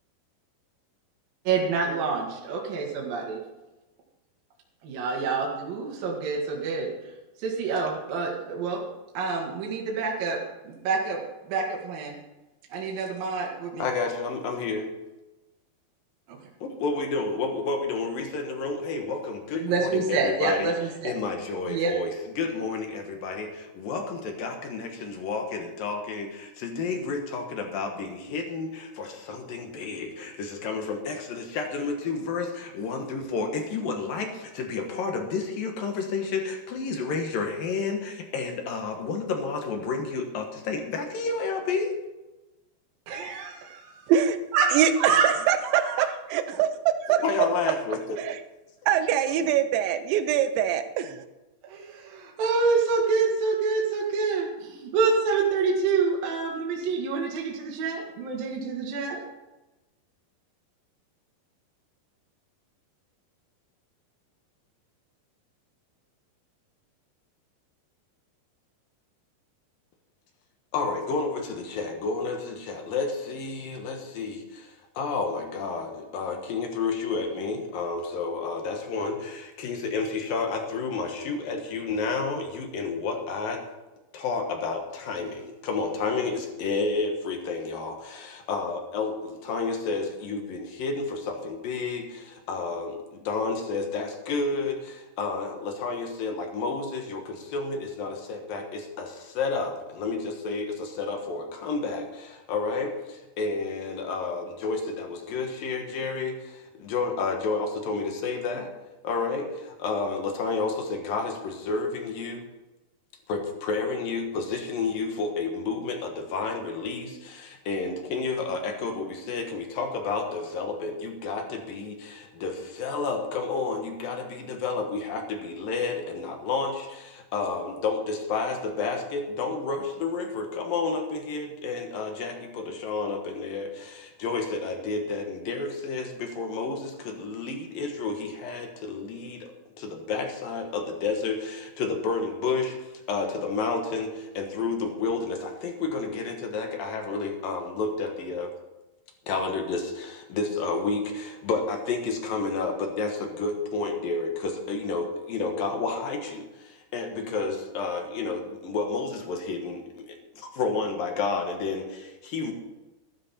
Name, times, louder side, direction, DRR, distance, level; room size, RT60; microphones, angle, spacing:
voice 1, 1.5-3.4 4.8-6.9 7.4-8.8 9.1-10.4 10.6-11.2 11.5-12.2 12.7-13.8 19.6-21.1 21.7-21.9 43.1-44.0 44.5-44.7 45.0-45.3 45.7-46.1 51.6-59.2, right 4 dB, 60° right, -2 dB, 3.1 m, -27 dB
voice 2, 13.8-14.9 16.6-20.7 21.0-42.0 47.2-48.2 70.7-83.6 84.1-108.7 109.0-112.4 113.3-142.8 143.1-148.5 149.3-162.5, left 4 dB, 65° left, 4 dB, 2.7 m, -30 dB
voice 3, 44.7-45.8 46.3-46.7 47.1-47.2 48.2-48.4 48.9-51.1, right 9 dB, 85° right, 10 dB, 3.2 m, -23 dB
14.0 x 12.5 x 4.3 m, 1.0 s
omnidirectional pair, 5.2 m